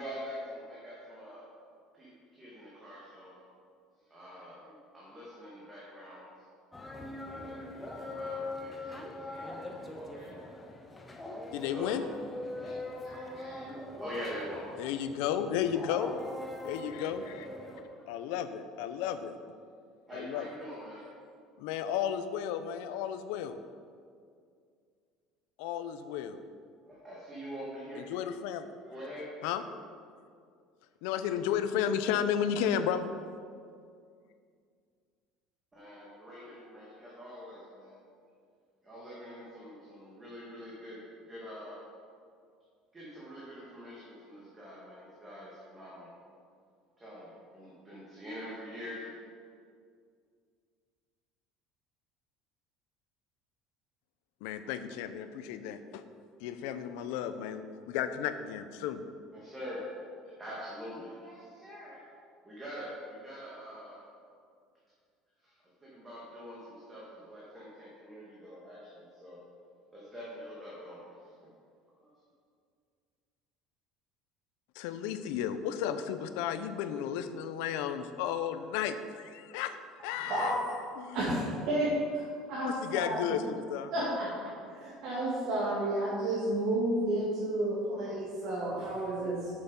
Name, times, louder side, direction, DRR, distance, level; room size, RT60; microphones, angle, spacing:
voice 1, 0.0-1.5 1.9-3.4 4.0-6.4 7.3-10.4 11.4-12.0 12.6-15.4 17.1-17.6 20.1-21.1 26.9-28.0 28.8-29.2 35.7-38.0 38.8-41.0 41.3-41.8 42.9-46.1 47.0-49.1 59.3-59.9 60.2-62.0 62.4-64.0 65.4-69.4 69.9-71.3 72.0-72.1, equal, 15° right, -7 dB, 1.9 m, -45 dB
sound 1, 6.7-17.8, left 2 dB, 10° left, 0.8 m, -42 dB
voice 2, 11.5-12.1 14.8-16.2 16.6-17.5 18.1-19.3 20.1-20.5 21.6-23.6 25.6-26.4 28.0-28.7 29.4-29.6 31.0-33.1 54.4-56.0 56.4-59.0 74.8-80.5 81.0-81.3 82.6-83.9, left 9 dB, 80° left, 10 dB, 0.6 m, -33 dB
voice 3, 80.3-80.8 81.1-83.2 83.9-89.5, right 1 dB, 45° right, -7 dB, 2.4 m, -31 dB
9.9 x 6.9 x 5.3 m, 2.2 s
cardioid pair, 165°, 0 cm